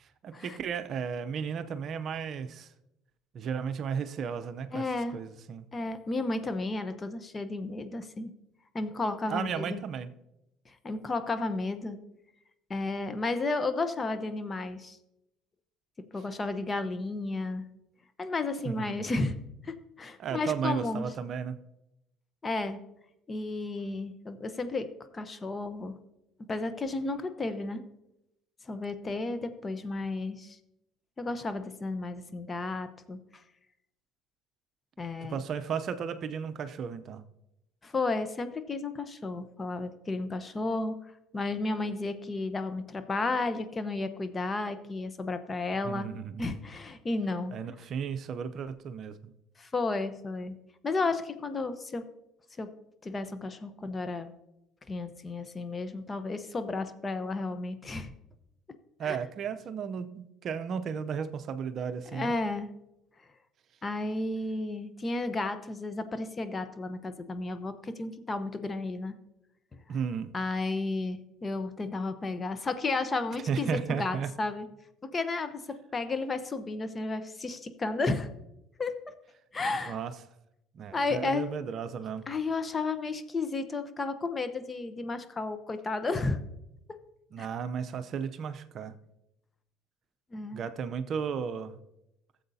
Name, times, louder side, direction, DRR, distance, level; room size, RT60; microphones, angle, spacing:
voice 1, 0.0-2.7 3.3-4.8 5.1-5.7 9.3-10.1 18.6-19.1 20.2-21.6 35.2-37.2 45.8-46.4 47.5-49.3 59.0-62.3 69.9-70.3 73.5-74.3 79.9-80.1 80.7-82.2 87.3-89.0 90.5-91.8, right 7 dB, 50° right, 11 dB, 0.6 m, -34 dB
voice 2, 4.7-5.2 5.7-8.3 8.7-9.8 10.8-12.0 12.7-15.0 16.1-17.6 18.2-19.4 19.6-21.0 22.4-22.8 23.3-25.9 26.4-27.8 28.7-30.6 31.2-33.2 35.0-35.4 37.8-41.0 41.3-46.1 46.4-47.5 49.6-50.6 50.8-52.0 52.6-52.7 53.0-54.3 54.9-58.1 59.0-59.2 62.1-62.7 63.8-69.1 70.3-74.7 75.0-78.3 78.8-79.0 79.5-80.0 80.9-81.5 82.3-86.4 86.9-87.0 87.4-87.5 90.3-90.6, left 3 dB, 25° left, 10 dB, 0.9 m, -33 dB
14.0 x 7.7 x 2.7 m, 0.87 s
supercardioid pair, 75°, 0 cm